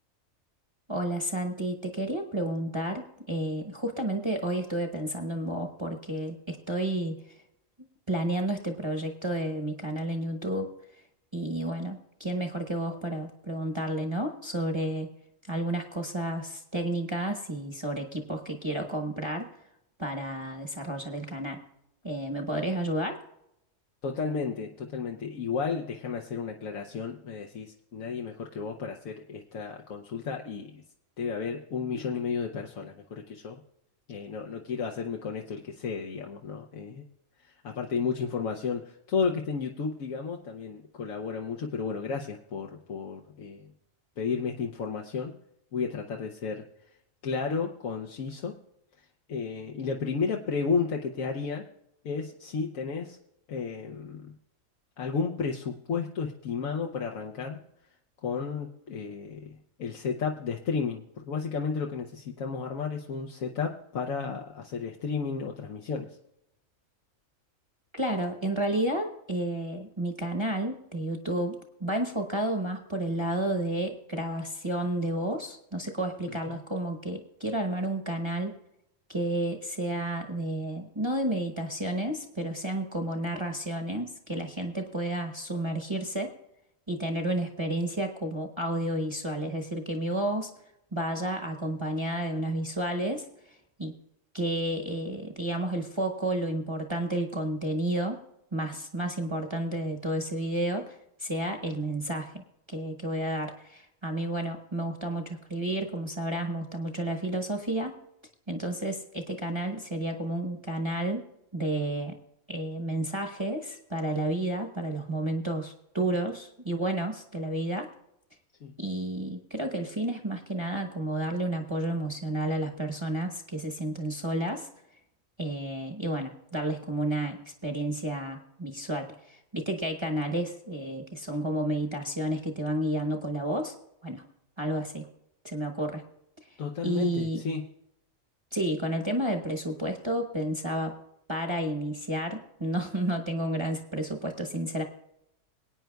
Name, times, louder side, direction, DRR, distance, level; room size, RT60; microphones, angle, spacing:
voice 1, 0.9-7.1 8.1-10.7 11.3-15.1 15.5-19.5 20.0-21.6 22.0-23.2 67.9-78.5 79.1-86.3 86.9-90.5 90.9-93.2 93.8-93.9 94.3-98.2 98.5-107.9 108.5-111.2 111.5-112.1 112.5-117.9 118.8-124.7 125.4-133.7 134.0-134.2 134.6-135.1 135.4-136.0 136.8-137.4 138.5-140.9 141.3-144.8, right 1 dB, 25° right, 4 dB, 1.0 m, -31 dB
voice 2, 24.0-30.8 31.2-33.6 34.1-37.0 37.4-43.7 44.2-45.3 45.7-46.6 47.2-48.5 49.3-51.6 52.0-53.2 53.5-54.3 55.0-57.6 58.2-66.1 116.0-116.1 118.6-118.7 136.6-137.6, left 5 dB, 80° left, 0 dB, 1.2 m, -32 dB
23.0 x 9.1 x 2.3 m, 0.79 s
omnidirectional pair, 1.4 m